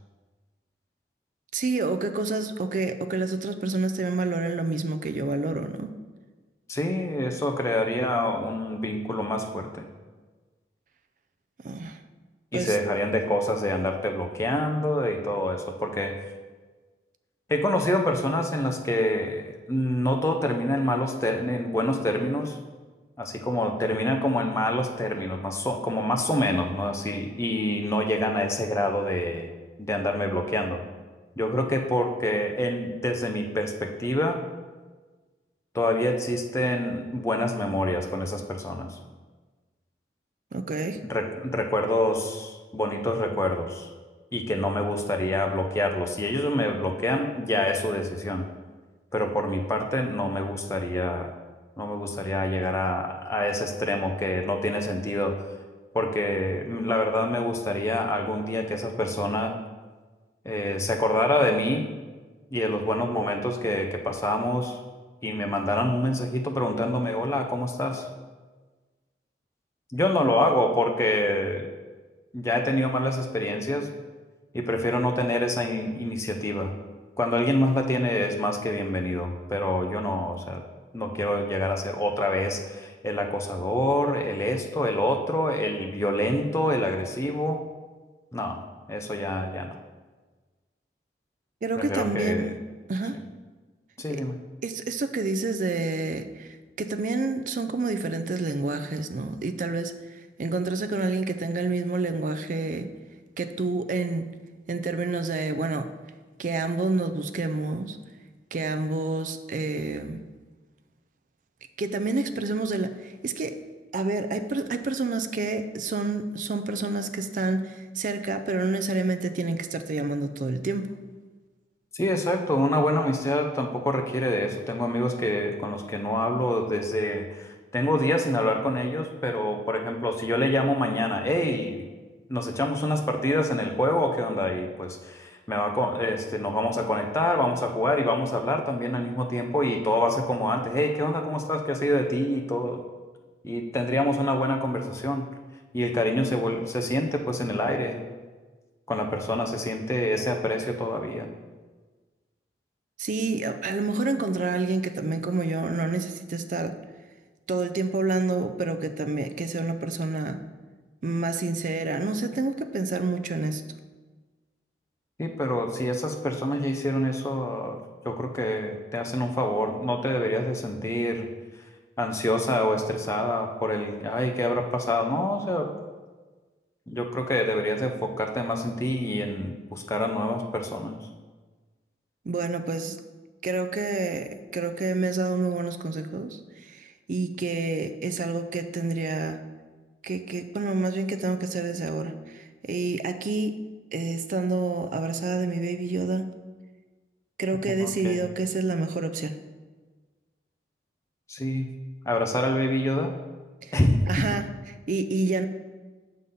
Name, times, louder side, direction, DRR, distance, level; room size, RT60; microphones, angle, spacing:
voice 1, 1.5-5.9 11.6-12.0 12.5-12.8 40.5-41.0 91.6-92.6 92.9-93.2 94.1-94.2 94.6-102.9 103.4-104.3 104.7-105.9 106.4-108.0 108.5-110.2 111.8-113.5 113.9-120.9 153.0-156.7 157.5-160.4 161.0-163.6 182.3-183.0 183.4-189.4 190.0-193.6 193.9-196.3 197.4-199.3 203.6-203.8 204.1-205.5, right 3 dB, 45° right, 10 dB, 0.4 m, -28 dB
voice 2, 6.7-9.8 12.5-16.2 17.5-22.6 23.2-29.5 29.8-30.8 31.4-34.4 35.7-39.0 41.1-43.9 44.3-48.4 49.1-51.3 51.8-55.4 55.9-59.6 60.4-61.9 62.5-64.8 65.2-68.1 69.9-71.7 72.3-73.9 74.5-76.7 77.2-80.6 80.9-87.6 88.3-88.6 88.9-89.7 91.7-92.5 94.0-94.4 121.9-131.8 132.3-142.8 143.4-145.3 145.7-148.0 148.9-151.3 165.2-167.8 168.0-171.3 172.0-175.7 176.9-181.1 197.7-198.2 201.3-201.7 202.1-203.1 203.7-204.3, left 1 dB, 15° left, 3 dB, 0.5 m, -26 dB
6.6 x 3.8 x 5.5 m, 1.3 s
head